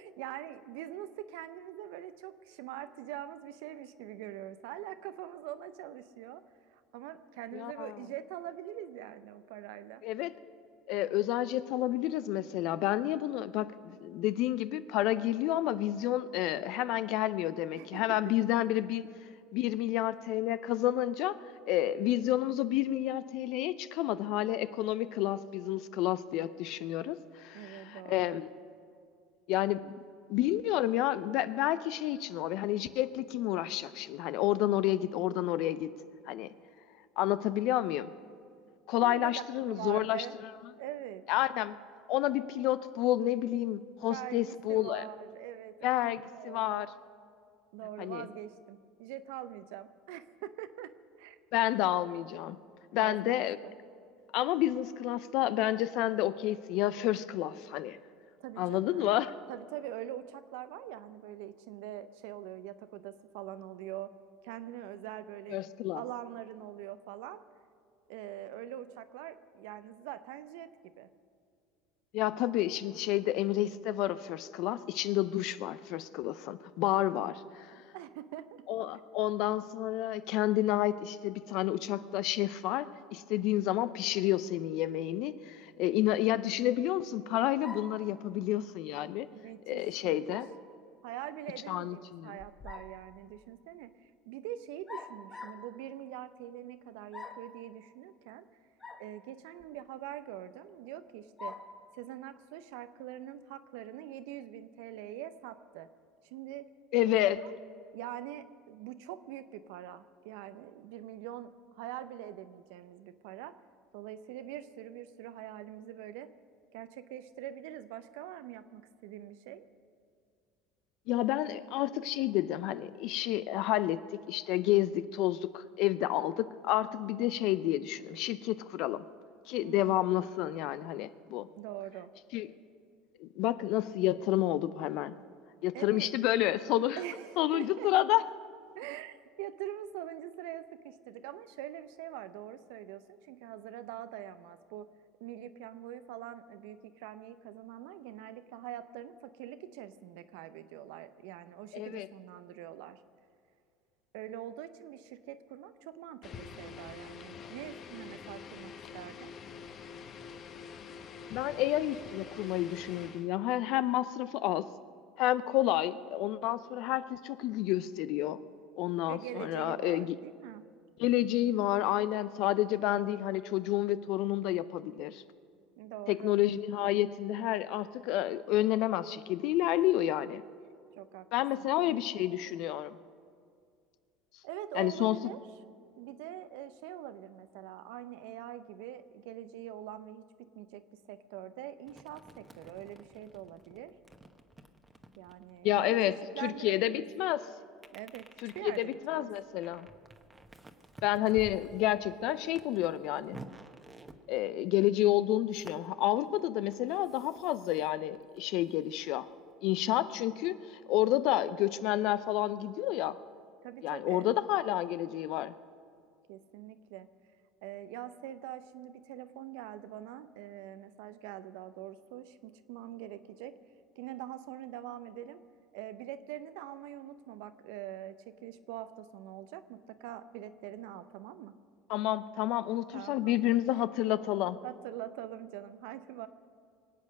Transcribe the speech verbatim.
Yani biz nasıl kendimize böyle çok şımartacağımız bir şeymiş gibi görüyoruz. Hala kafamız ona çalışıyor. Ama kendimize Ya. böyle jet alabiliriz yani o parayla. Evet, eee, özel jet alabiliriz mesela. Ben niye bunu bak dediğin gibi para geliyor ama vizyon eee, hemen gelmiyor demek ki. Hemen birdenbire bir bir milyar T L kazanınca eee, vizyonumuz o bir milyar T L'ye çıkamadı. Hala ekonomi class, business class diye düşünüyoruz. Evet doğru. Eee, yani bilmiyorum ya be- belki şey için oluyor. Hani jetle kim uğraşacak şimdi? Hani oradan oraya git, oradan oraya git. Hani anlatabiliyor muyum? Ne Kolaylaştırır mı, gerek vardı? zorlaştırır mı? Evet. Aynen. Ona bir pilot bul, ne bileyim, hostes Vergisi bul, var. Evet aynen vergisi doğru. var. Doğru Hani vazgeçtim. Jet almayacağım. ben de almayacağım. Ben de Vazgeçtim. ama business class'ta bence sen de okeysin. Ya first class hani. Tabii Anladın canım. mı? Tabii tabii öyle uçaklar var ya hani böyle içinde şey oluyor yatak odası falan oluyor. Kendine özel böyle First class. alanların oluyor falan. Ee, öyle uçaklar yani zaten jet gibi. Ya tabii şimdi şeyde Emirates'te var o first class. İçinde duş var first class'ın. Bar var. O, ondan sonra kendine ait işte bir tane uçakta şef var. İstediğin zaman pişiriyor senin yemeğini. E, ina- ya düşünebiliyor musun? Parayla bunları yapabiliyorsun yani. E, Müthiş, şeyde müthiş. Hayal bile uçağın edemediğimiz içinde. hayatlar yani düşünsene. Bir de şeyi düşündüm şimdi bu bir milyar T L ne kadar yapıyor diye düşünürken e, geçen gün bir haber gördüm. Diyor ki işte Sezen Aksu şarkılarının haklarını yedi yüz bin T L'ye sattı. Şimdi Evet. yani bu çok büyük bir para. Yani bir milyon hayal bile edemeyeceğimiz bir para. Dolayısıyla bir sürü bir sürü hayalimizi böyle gerçekleştirebiliriz. Başka var mı yapmak istediğim bir şey? Ya ben artık şey dedim hani işi hallettik işte gezdik tozduk evde aldık artık bir de şey diye düşündüm şirket kuralım ki devamlasın yani hani bu. Doğru. Şir- Bak nasıl yatırım oldu bu hemen. Yatırım Evet. işte böyle sonu sonuncu sırada. Yatırımı sonuncu sıraya sıkıştırdık ama şöyle bir şey var doğru söylüyorsun çünkü hazıra daha dayanmaz. Bu Milli Piyangoyu falan büyük ikramiyeyi kazananlar genellikle hayatlarını fakirlik içerisinde kaybediyorlar. Yani o şekilde Evet. sonlandırıyorlar. Öyle olduğu için bir şirket kurmak çok mantıklı şeyler yani. Ne üstüne mesela kurmak isterdin? Ben A I üstüne kurmayı düşünürdüm ya. Hem, hem masrafı az, hem kolay. Ondan sonra herkes çok ilgi gösteriyor. Ve Ondan sonra geleceği e, var ge- değil mi? geleceği var. Aynen sadece ben değil hani çocuğum ve torunum da yapabilir. Doğru. Teknoloji nihayetinde her artık e, önlenemez şekilde ilerliyor yani. Çok Ben haklısın. mesela öyle bir şey düşünüyorum. Evet o Yani sonsuz olabilir. Bir de e, şey olabilir mesela aynı A I gibi geleceği olan ve hiç bitmeyecek bir sektörde inşaat sektörü öyle bir şey de olabilir. Yani ya evet Türkiye'de çeşitlendirebiliriz. bitmez. Evet hiçbir Türkiye'de yerde bitmez bitmez. mesela. Ben hani gerçekten şey buluyorum yani. E, geleceği olduğunu düşünüyorum. Ha, Avrupa'da da mesela daha fazla yani şey gelişiyor. İnşaat çünkü orada da göçmenler falan gidiyor ya. Tabii Yani tabii. orada da hala geleceği var. Kesinlikle. Ee, ya Sevda şimdi bir telefon geldi bana, Ee, mesaj geldi daha doğrusu. Şimdi çıkmam gerekecek. Yine daha sonra devam edelim. Ee, biletlerini de almayı unutma. Bak ee, çekiliş bu hafta sonu olacak. Mutlaka biletlerini al tamam mı? Tamam tamam unutursak Tamam. birbirimize hatırlatalım. Hatırlatalım canım. Hadi bak.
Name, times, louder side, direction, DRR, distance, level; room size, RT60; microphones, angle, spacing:
voice 1, 0.0-6.4 6.7-10.0 17.8-18.0 27.5-28.4 29.8-30.0 38.9-40.4 40.8-41.2 44.0-46.8 47.7-50.9 51.2-51.4 53.0-53.7 58.4-59.2 59.5-64.1 64.4-65.6 65.9-67.4 68.1-70.7 71.0-71.1 76.9-77.2 77.6-78.6 89.3-90.4 91.0-98.4 99.0-101.5 101.9-105.9 106.2-106.7 107.1-107.5 107.9-113.5 113.9-116.3 116.7-119.7 129.6-130.0 131.5-132.1 135.7-136.1 137.0-137.9 138.7-144.9 145.2-153.0 154.1-159.3 169.1-170.6 175.8-176.3 181.0-181.3 181.6-182.0 184.4-185.4 186.0-193.9 195.2-195.9 196.3-197.0 197.9-198.3 198.5-199.3 213.6-214.3 216.3-217.1 217.6-223.5 224.0-225.4 225.7-231.5 232.9-233.4 233.7-233.8 234.6-236.3, right 12 dB, 75° right, 13 dB, 0.6 m, -44 dB
voice 2, 7.5-7.9 10.0-10.3 10.9-19.0 19.5-21.4 21.7-28.5 29.5-29.8 30.3-35.9 36.3-36.5 37.2-38.1 38.9-40.3 41.3-41.8 42.1-45.0 45.8-46.9 48.0-48.3 51.5-52.6 52.9-53.6 54.3-58.0 58.6-59.3 65.5-66.0 72.1-77.7 78.7-89.3 89.7-90.5 91.7-92.4 106.9-107.4 121.1-129.0 129.5-131.5 132.3-132.5 133.2-135.1 135.6-137.0 137.4-138.2 151.7-152.1 161.3-164.7 165.2-168.4 168.8-170.2 171.0-175.2 176.1-180.4 181.3-183.0 184.7-185.2 195.6-196.2 196.4-197.4 198.4-199.9 201.0-203.4 204.3-209.3 209.6-213.2 213.8-215.5 231.9-234.6, left 14 dB, 65° left, 16 dB, 0.5 m, -30 dB
sound 1, 87.6-88.0 90.3-90.6 92.4-93.0 94.9-95.7 97.1-97.5 98.8-99.1 99.6-99.7 101.4-101.7, left 4 dB, 25° left, 1.5 m, -44 dB
sound 2, 156.2-163.3, left 6 dB, 50° left, 0.9 m, -46 dB
sound 3, 191.9-196.8 197.8-204.9 205.5-207.9 208.1-209.4, right 2 dB, 15° right, 1.2 m, -53 dB
22.5 x 8.4 x 6.4 m, 2.2 s
hypercardioid pair, 80°, 0 cm